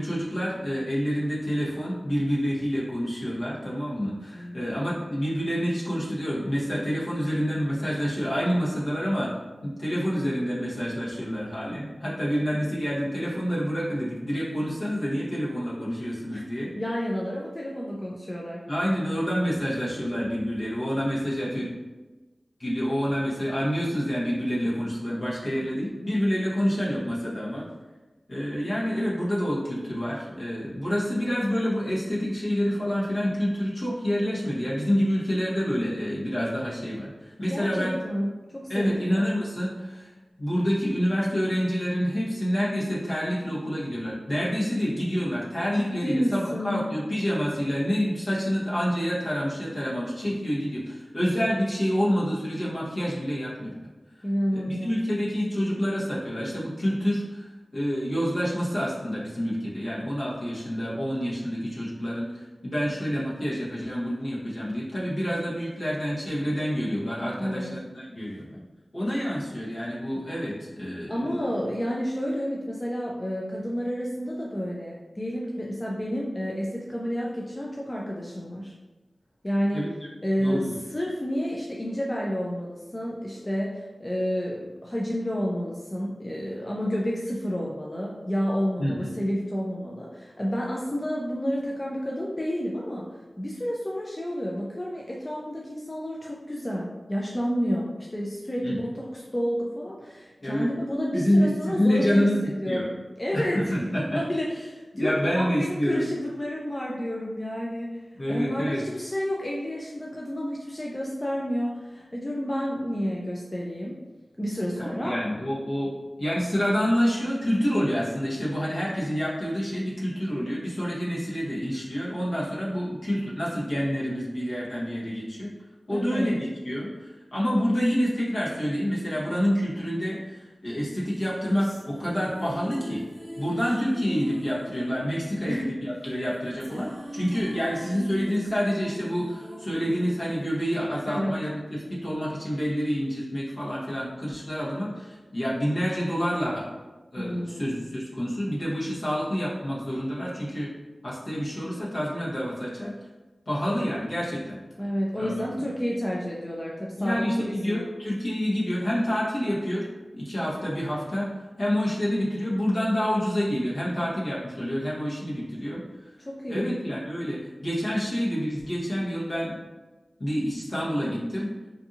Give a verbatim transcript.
Çocuklar e, ellerinde telefon birbirleriyle konuşuyorlar, tamam mı? E, ama birbirlerine hiç konuşturuyor. Mesela telefon üzerinden mesajlaşıyor. Aynı masadalar ama telefon üzerinden mesajlaşıyorlar halen. Hatta bir annesi geldi, telefonları bırakın dedik. Direkt konuşsanız da niye telefonla konuşuyorsunuz diye. Yan yanalar ama telefonla konuşuyorlar. Aynen, oradan mesajlaşıyorlar birbirleri. O ona mesaj atıyor. Gibi o ona mesaj, anlıyorsunuz yani birbirleriyle konuştukları, başka yerle değil. Birbirleriyle konuşan yok masada ama. Yani evet, burada da o kültür var. Burası biraz böyle bu estetik şeyleri falan filan kültürü çok yerleşmedi. Yani bizim gibi ülkelerde böyle biraz daha şey var. Mesela gerçekten ben, çok evet, inanır mısın? Buradaki üniversite öğrencilerinin hepsi neredeyse terlikle okula gidiyorlar. Neredeyse değil, gidiyorlar. Terlikleriyle sabah kalkıyor, pijamasıyla, ne saçını anca ya taramış ya taramamış, çekiyor gidiyor. Özel bir şey olmadığı sürece makyaj bile yapmıyorlar. İnanılmaz. Bizim ülkedeki çocuklara satıyorlar. İşte bu kültür e, yozlaşması aslında bizim ülkede. Yani on altı yaşında, on yaşındaki çocukların ben şöyle makyaj yapacağım, bunu yapacağım diye. Tabii biraz da büyüklerden, çevreden görüyorlar, arkadaşlarından görüyorlar. Ona yansıyor yani bu, evet. E, Ama yani şöyle Ümit, mesela e, kadınlar arasında da böyle. Diyelim ki mesela benim e, estetik ameliyat geçiren çok arkadaşım var. Yani e, sırf niye işte ince belli olmalısın, işte e, hacimli olmalısın, e, ama göbek sıfır olmalı, yağ olmamalı, selülit olmamalı. E, Ben aslında bunları takan bir kadın değilim ama bir süre sonra şey oluyor, bakıyorum ya, etrafımdaki insanlar çok güzel, yaşlanmıyor, işte sürekli botoks, dolgu falan. Yani Kendimi buna bir süre bizim sonra sizin de zor canınız sıkıyor. hissediyorum. Evet, böyle diyorum Ya ki ben de ah benim istiyorum. kırışıklıklarım var diyorum yani. Evet, Onlarda evet. hiçbir şey yok. elli yaşında kadın ama hiçbir şey göstermiyor. E diyorum ben niye göstereyim? Bir süre sonra. Yani o, o yani sıradanlaşıyor, kültür oluyor aslında. İşte bu hani herkesin yaptırdığı şey bir kültür oluyor. Bir sonraki nesile de işliyor. Ondan sonra bu kültür, nasıl genlerimiz bir yerden bir yere geçiyor. O da öyle geçiyor. Ama burada yine tekrar söyleyeyim. Mesela buranın kültüründe e, estetik yaptırmak o kadar pahalı ki. Buradan Türkiye'ye gidip yaptırıyorlar, Meksika'ya gidip yaptırıyor, yaptıracak olan. Çünkü yani sizin söylediğiniz sadece işte bu söylediğiniz hani göbeği azaltma ya da tespit olmak için belleri incitmek falan filan, kırışıklar aldırmak ya binlerce dolarla e, söz söz konusu. Bir de bu işi sağlıklı yapmak zorundalar çünkü hastaya bir şey olursa tazminat davası açar. Pahalı yani gerçekten. Evet, o yüzden Evet. Türkiye'yi tercih ediyorlar tabii, Yani sağlık işte gidiyor, turizmi. Türkiye'ye gidiyor, hem tatil yapıyor, iki hafta, bir hafta, hem o işleri bitiriyor, buradan daha ucuza geliyor. Hem tatil yapmış oluyor, hem o işini bitiriyor. Çok iyi. Evet yani öyle. Geçen şeydi, biz geçen yıl ben bir İstanbul'a gittim.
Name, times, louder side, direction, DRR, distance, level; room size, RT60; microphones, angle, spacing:
voice 1, 0.0-9.4 9.6-16.7 18.7-21.7 22.6-27.7 28.3-38.0 38.7-40.1 40.4-53.7 54.5-68.6 68.9-71.4 79.7-79.9 80.4-80.7 88.8-89.1 98.6-98.8 100.4-100.7 101.1-102.9 103.3-104.2 104.9-106.1 108.1-108.8 114.8-125.5 125.9-133.0 133.4-146.7 147.1-150.7 151.0-152.9 153.5-154.6 155.2-155.6 157.0-159.8 160.1-161.3 161.6-165.8 166.1-166.2 166.5-169.6 170.2-171.5, equal, 60° left, -7 dB, 0.9 m, -28 dB
voice 2, 4.0-4.7 16.3-16.4 16.7-18.6 37.5-38.9 45.8-46.9 54.2-55.0 67.4-67.7 71.1-78.7 79.4-79.9 80.2-93.1 93.4-108.0 108.3-114.0 114.4-115.2 125.9-126.3 133.6-133.9 135.5-135.6 141.1-141.4 147.2-147.9 154.8-157.8 166.2-166.8, equal, 25° left, -4 dB, 0.3 m, -30 dB
sound 1, 131.1-141.5, right 1 dB, 40° right, 0.4 m, -40 dB
2.6 x 2.4 x 2.7 m, 1.2 s
wide cardioid pair, 55°, 0 cm